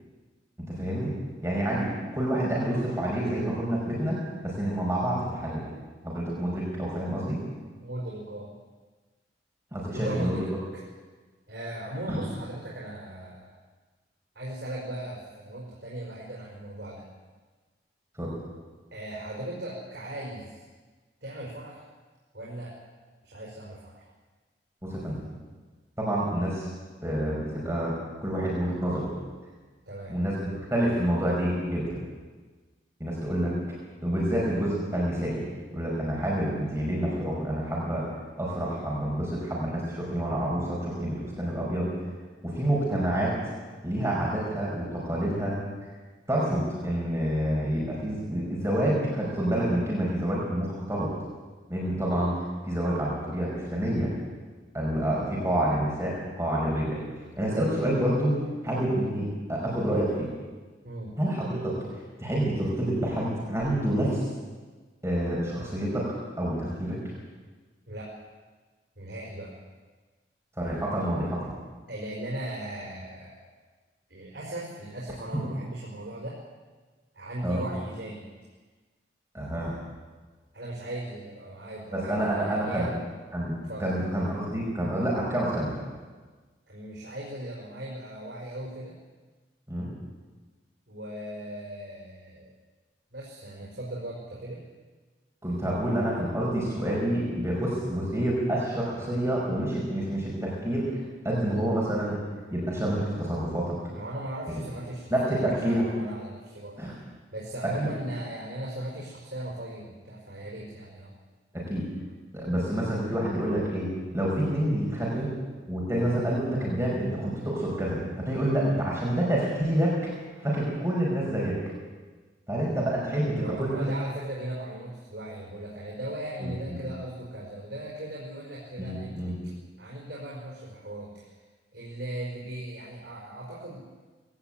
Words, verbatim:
أنت فاهمني؟ يعني عادي كل واحد أهله يصرفوا عليه زي ما كنا في بيتنا، بس هُم مع بعض في الحياة. حضرتك مُدرك أو فاهم قصدي؟ مُدرك آه. حضرتك شايف والله الموضوع ده برضه؟ مُدرك. آآ عمومًا بُص حضرتك أنا عايز أسألك بقى في نقطة تانية بعيدًا عن الموضوع ده. اتفضل. آآ حضرتك عايز تعمل فرح والّا مش عايز تعمل فرح؟ بُص يا فندم، طبعًا الناس آآ بتبقى كل واحد له وجهة نظره، تمام. والناس بتختلف في الموضوع دي جدًا. في ناس تقول لك وبالذات الجزء بتاع النسائي، يقول لك أنا حابب دي ليلة في العمر، أنا حابة أفرح، حابة أنبسط، حابة الناس تشوفني وأنا عروسة، تشوفني بالفستان الأبيض. وفي مجتمعات ليها عاداتها وتقاليدها ترفض إن يبقى في ز الزواج خ خُد بالك من الكلمة دي زواج مختلط، لإن طبعًا في زواج على الطريقة الإسلامية، ال في قاعة للنساء وقاعة للرجال. أنا هاسألك سؤال برضه حابب إني أ آخُد رأيك فيه. إمم. هل حضرتك تحب ترتبط بحد عنده نفس آآ شخصيتك أو تفكيرك؟ لأ، نهائي بقى. صريحةً وضيحةً. لإن أنا للأسف، للأسف وأنا ما باحبش الموضوع ده، عندي آه. وعي زايد. أها. أنا مش عايز يبقى معايا بس أنا أنا أنا فاهمك، كان اتفضل. كان كان قصدي كان لأ كمّل، كمّل. مش عايز اللي يبقى معايا يبقى واعي أوي كده. إمم. و بس يعني اتفضل بقى كنت هتقول إيه؟ كنت هاقول أنا كان قصدي سؤالي بيخُص جزئية الشخصية ومش ال مش مش التفكير قد ما هو مثلًا يبقى شبهك في تصرفاتك. ما هو أنا ما أعرفش آآ سمات نفس الشخصية، مش تفكيرك. هاحكم على نفسي برضه. بس عمومًا أكيد. يعني أنا سماتي الشخصية أنا طيب وبتاع، فيا ريت يعني آه. أكيد. بس مثلًا في واحد يقول لك إيه، لو في اتنين بيتخانقوا والتاني مثلًا قال له أنت كدّاب، أنت كنت تقصد كذا، فالتاني يقول لأ أنت عشان ده تفكيرك فاكر كل الناس زيّك. فهل أنت بقى تحب تبقى كل ما الناس دي على فكرة دي نابعة من نقطة الوعي اللي باقول لك عليها، ده واعي إن ده إمم، كده قصده كذا، وده كده بيقول لك لأ إمم، أنتِ إمم، إمم. هنبدأ بقى نخش في حوارات. ال اللي بي يعني أع أعتقد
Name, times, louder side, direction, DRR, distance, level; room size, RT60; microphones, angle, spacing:
voice 1, 0.6-1.1 1.4-5.6 6.0-7.4 9.7-10.4 12.1-12.2 18.2-18.3 24.8-25.2 26.0-26.7 27.0-29.1 30.1-30.4 30.7-32.0 33.0-33.6 34.0-35.4 35.7-38.1 38.4-41.9 42.4-43.4 43.8-45.6 46.3-51.1 51.7-52.3 52.7-54.1 54.7-57.0 57.4-60.3 61.2-64.2 65.0-67.0 70.6-71.5 77.4-77.6 79.3-79.7 81.9-82.9 83.3-85.7 89.7-89.9 95.4-101.0 101.2-102.2 102.5-103.8 104.5-104.6 105.1-105.9 106.8-106.9 107.6-107.9 111.5-111.9 112.3-115.3 115.7-120.0 120.4-121.6 122.5-123.9 126.4-126.8 128.8-129.3, right 1 dB, 15° right, -4 dB, 5.2 m, -28 dB
voice 2, 7.8-8.5 9.9-10.8 11.5-13.5 14.3-17.1 18.9-20.6 21.2-21.8 22.3-22.7 23.2-24.1 29.9-30.2 60.8-61.1 67.9-68.1 68.9-69.5 71.9-73.4 74.1-76.4 77.1-78.3 80.5-83.0 83.6-83.9 86.7-89.0 90.9-92.5 93.1-94.6 103.9-106.8 107.3-111.1 123.3-129.3 129.8-131.3 131.7-133.8, right 1 dB, 75° right, -4 dB, 5.1 m, -38 dB
19.5 x 17.0 x 8.9 m, 1.3 s
head